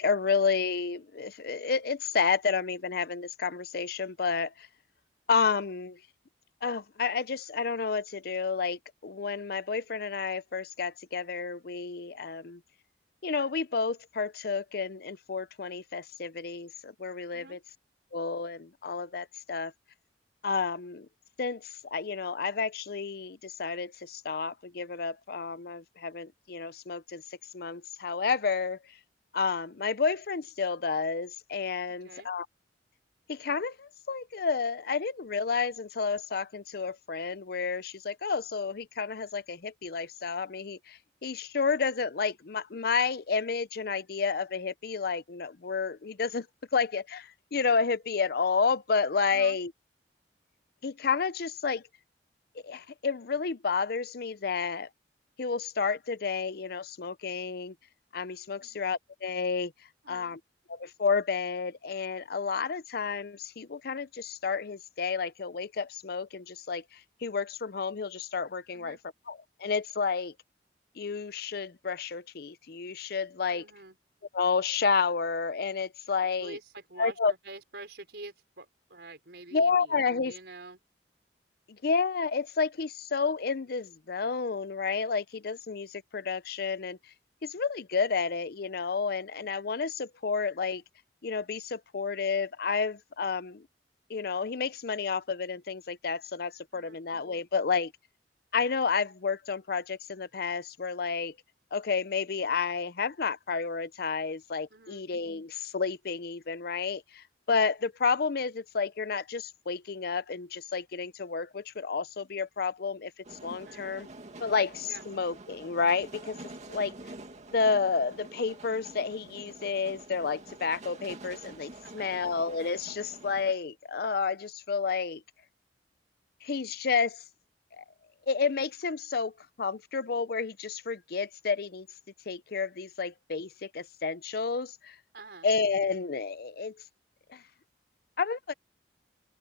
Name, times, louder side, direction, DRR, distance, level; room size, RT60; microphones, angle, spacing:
voice 1, 0.0-4.5 5.3-6.0 6.6-12.6 13.2-17.6 18.1-19.7 20.4-21.1 21.4-27.2 27.5-28.8 29.3-32.5 33.3-46.5 46.7-49.7 50.8-51.8 52.6-54.9 55.4-57.7 58.1-59.7 60.1-60.4 60.7-66.8 67.2-69.0 69.3-70.3 71.0-73.6 74.3-76.6 77.0-77.3 79.5-80.3 81.8-87.0 87.4-90.8 91.2-93.6 94.1-97.9 98.5-101.3 101.7-113.1 113.4-114.1 114.4-116.4 116.7-116.9 117.5-125.2 126.4-127.2 127.8-127.9 128.3-129.3 129.6-131.9 132.3-134.9 135.4-136.7 137.3-137.4 138.2-138.5, left 5 dB, 60° left, 0.6 m, -30 dB
voice 2, 31.9-32.3 49.3-49.6 58.6-58.8 60.0-60.4 68.7-69.0 73.4-74.0 76.2-80.8 96.7-97.0 104.7-105.0 113.7-114.0 114.9-115.1 121.8-122.2 135.1-135.5, right 3 dB, 70° right, 5.3 m, -47 dB
sound 1, 113.2-123.5, right 2 dB, 40° right, 2.3 m, -47 dB
open air
head